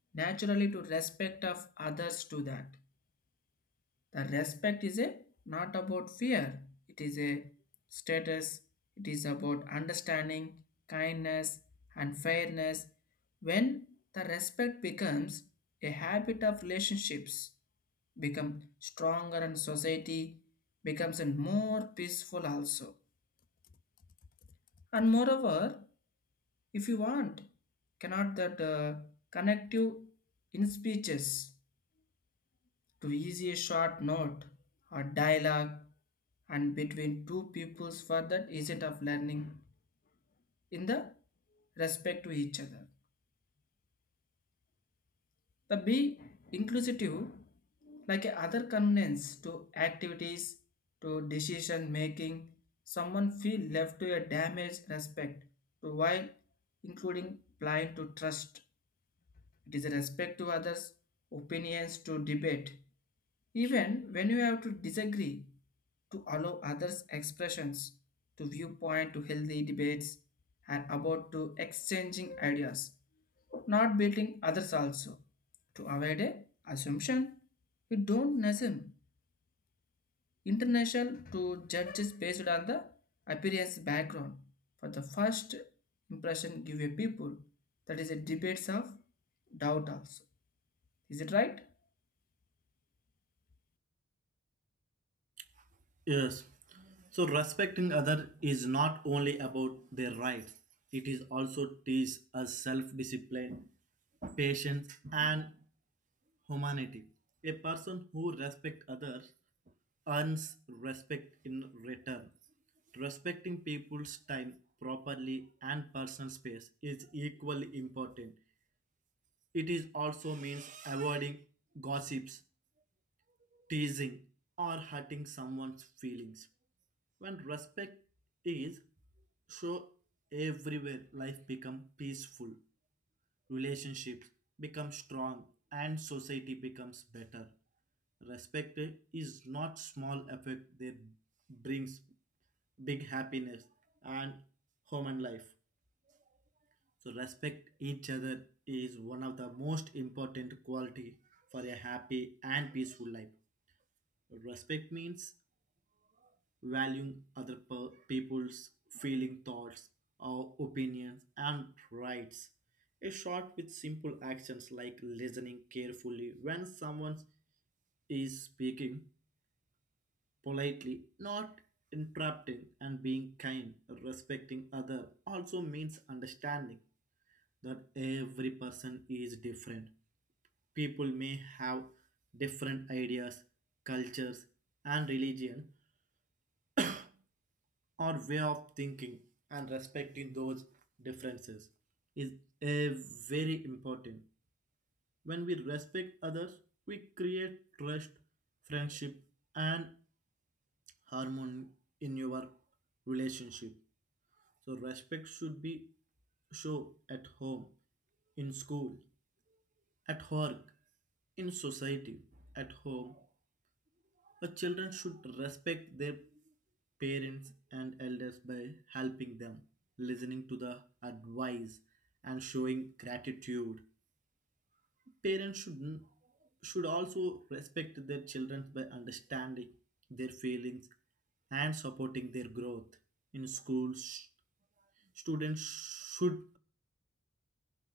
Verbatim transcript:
naturally to respect of others to that. The respect is a not about fear, it is a status, it is about understanding, kindness, and fairness. When the respect becomes a habit of relationships, become stronger and society becomes a more peaceful also. And moreover, if you want, cannot that uh, connect you in speeches to easy a short note or dialogue and between two peoples for that isn't of learning in the respect to each other. The be inclusive like a other convenience to activities to decision making someone feel left to a damaged respect to while including blind to trust. It is a respect to others opinions to debate even when you have to disagree to allow others expressions to viewpoint to healthy debates and about to exchanging ideas not beating others also to avoid a assumption we don't assume international to judges based on the appearance background for the first impression give a people that is a debates of doubt also, is it right? Yes. So respecting other is not only about their rights, it is also teach us self-discipline, patience, and humanity. A person who respects others earns respect in return. Respecting people's time properly and personal space is equally important. It is also means avoiding gossips, teasing, or hurting someone's feelings. When respect is shown everywhere, life becomes peaceful, relationships become strong, and society becomes better. Respect is not small effect that brings big happiness and human life. So respect each other is one of the most important quality for a happy and peaceful life. Respect means valuing other per- people's feeling, thoughts, or opinions and rights. A short with simple actions like listening carefully when someone is speaking politely, not interrupting and being kind, respecting other also means understanding that every person is different. People may have different ideas, cultures, and religion or way of thinking, and respecting those differences is a very important. When we respect others, we create trust, friendship, and harmony in your relationship. So respect should be shown at home, in school, at work, in society, at home. A children should respect their parents and elders by helping them, listening to the advice, and showing gratitude. Parents should should also respect their children by understanding their feelings and supporting their growth. In schools, students should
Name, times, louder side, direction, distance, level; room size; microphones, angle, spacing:
voice 1, 0.1-2.8 4.1-7.5 7.9-8.6 9.0-10.6 10.9-11.6 11.9-12.9 13.4-13.9 14.1-15.4 15.8-17.5 18.2-20.4 20.8-22.9 24.9-25.9 26.7-27.5 28.0-30.1 30.5-31.5 33.0-34.5 34.9-35.8 36.5-39.6 40.7-41.1 41.8-42.9 45.7-47.4 47.8-50.6 51.0-52.6 52.9-55.4 55.8-56.3 56.8-58.5 59.7-60.9 61.3-62.8 63.5-65.5 66.1-67.9 68.4-70.2 70.7-72.9 73.5-75.2 75.8-77.4 77.9-78.9 80.5-82.9 83.3-84.4 84.8-85.7 86.1-87.4 87.9-89.0 89.5-90.2 91.1-91.7, left 4 dB, 40° left, 0.5 m, -34 dB
voice 2, 96.1-100.6 100.9-103.7 104.2-105.5 106.5-107.1 107.4-109.3 110.1-112.3 112.9-114.6 114.8-118.3 119.5-121.4 121.7-122.4 123.7-124.2 124.6-126.5 127.2-128.0 128.4-128.8 129.5-129.9 130.3-132.6 133.5-134.3 134.6-137.5 138.2-141.1 141.5-142.0 142.8-143.6 144.0-144.4 144.9-145.5 147.0-151.2 151.5-153.3 154.3-155.3 156.6-158.7 158.9-159.9 160.2-162.5 163.0-167.3 168.1-169.0 170.4-171.6 171.9-176.8 177.6-179.9 180.8-181.9 182.3-183.4 183.9-184.4 184.8-185.7 186.8-187.1 188.0-189.2 189.5-190.7 191.0-191.7 192.2-194.2 195.2-196.6 196.9-198.1 198.7-199.2 199.5-199.9 201.1-201.7 202.0-202.5 203.1-203.7 204.7-205.9 206.5-207.7 208.4-209.0 210.1-210.6 211.4-212.2 212.5-213.2 214.4-216.3 217.0-219.6 220.0-221.8 222.2-223.8 225.2-226.1 226.6-229.7 230.1-230.9 231.5-232.9 233.3-234.3 235.2-236.6, right 2 dB, 35° right, 0.8 m, -39 dB
15.0 x 5.9 x 7.9 m
head